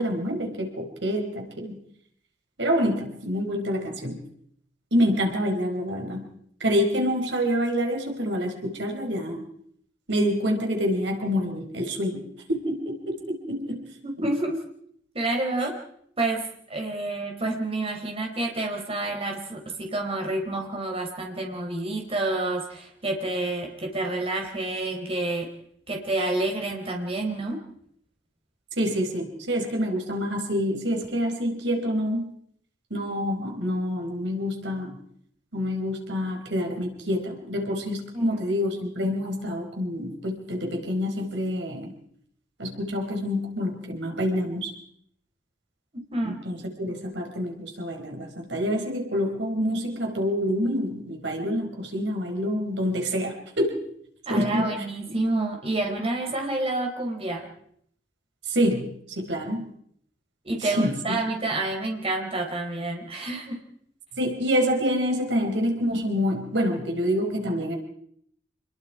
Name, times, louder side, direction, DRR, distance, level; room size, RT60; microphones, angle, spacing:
voice 1, 0.0-1.8 2.6-4.2 4.9-6.3 6.6-9.5 10.1-14.0 28.8-32.3 32.9-35.0 35.5-41.9 42.6-44.7 46.2-53.8 54.3-54.7 58.5-59.7 60.6-61.2 64.2-67.8, equal, 75° right, 2 dB, 4.6 m, -27 dB
voice 2, 14.0-14.6 15.1-15.7 16.2-25.5 25.9-27.6 38.1-38.4 45.9-46.4 54.3-57.5 60.4-63.6, right 2 dB, 35° right, 2 dB, 4.0 m, -29 dB
27.5 x 21.0 x 4.8 m, 0.69 s
head